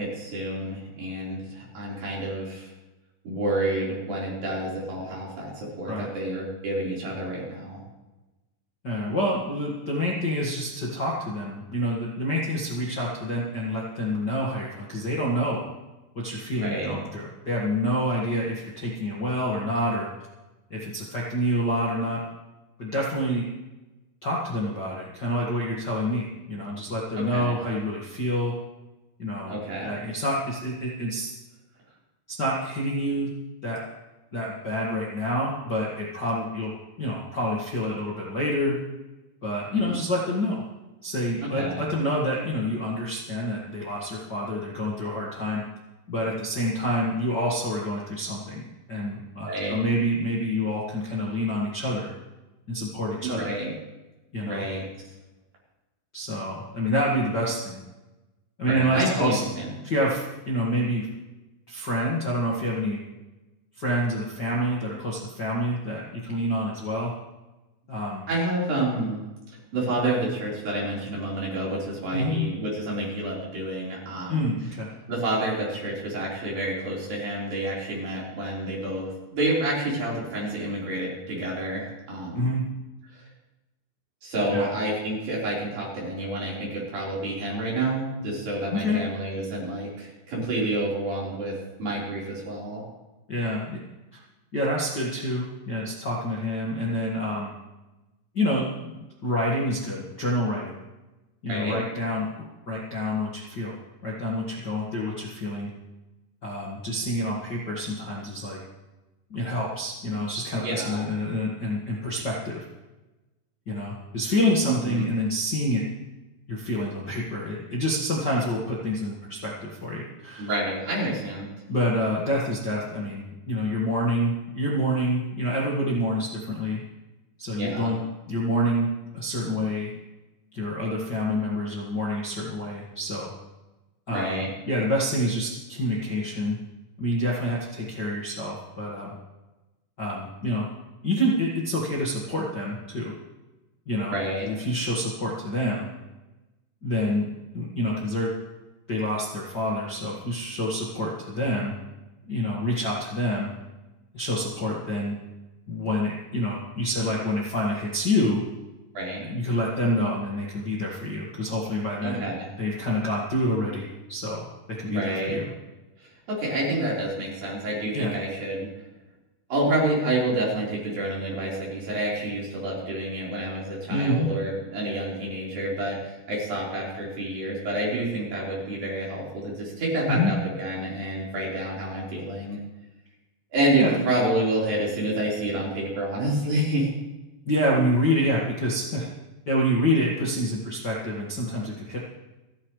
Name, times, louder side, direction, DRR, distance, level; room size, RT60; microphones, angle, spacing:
voice 1, 0.0-2.7 3.2-7.8 16.6-17.0 27.3-27.5 29.5-29.9 39.7-40.0 41.4-41.8 49.4-49.8 53.2-53.7 54.5-54.8 58.6-59.7 68.3-69.2 69.7-74.5 75.1-82.5 83.1-83.2 84.2-92.8 101.5-101.8 110.6-111.0 114.6-115.1 120.4-121.5 127.6-127.9 134.1-134.5 144.1-144.5 158.9-159.2 162.0-162.5 164.8-165.4 166.0-168.7 169.5-182.6 183.5-186.9, right 1 dB, 60° right, -5 dB, 6.1 m, -28 dB
voice 2, 8.8-15.6 16.1-20.1 20.7-22.2 22.8-23.4 24.2-28.5 29.2-29.5 29.8-31.3 32.3-33.3 33.6-33.8 34.3-36.7 37.0-38.8 39.4-40.6 41.0-45.6 46.1-48.6 48.9-52.1 52.7-53.6 54.3-54.6 56.1-57.8 58.6-59.4 59.8-61.1 61.7-63.0 63.8-67.1 67.9-68.2 72.1-72.5 74.3-74.9 82.3-82.6 84.5-84.7 88.7-89.0 93.3-93.8 94.5-97.5 98.3-100.8 101.4-103.8 104.0-105.7 106.4-108.6 109.3-112.6 113.7-115.8 116.5-120.5 121.7-126.8 127.4-128.0 128.3-128.9 129.1-129.9 130.5-133.3 134.1-136.6 137.0-139.1 140.0-140.7 141.0-143.1 143.8-144.1 144.4-145.9 146.8-147.3 147.5-148.3 148.9-151.7 152.3-153.5 154.1-155.2 155.7-158.4 159.2-162.3 162.6-165.5 167.9-168.2 173.9-174.3 180.1-180.3 183.8-183.9 187.4-189.1 189.5-192.0, equal, 40° left, -5 dB, 1.7 m, -27 dB
29.0 x 10.0 x 3.3 m, 1.1 s
omnidirectional pair, 4.5 m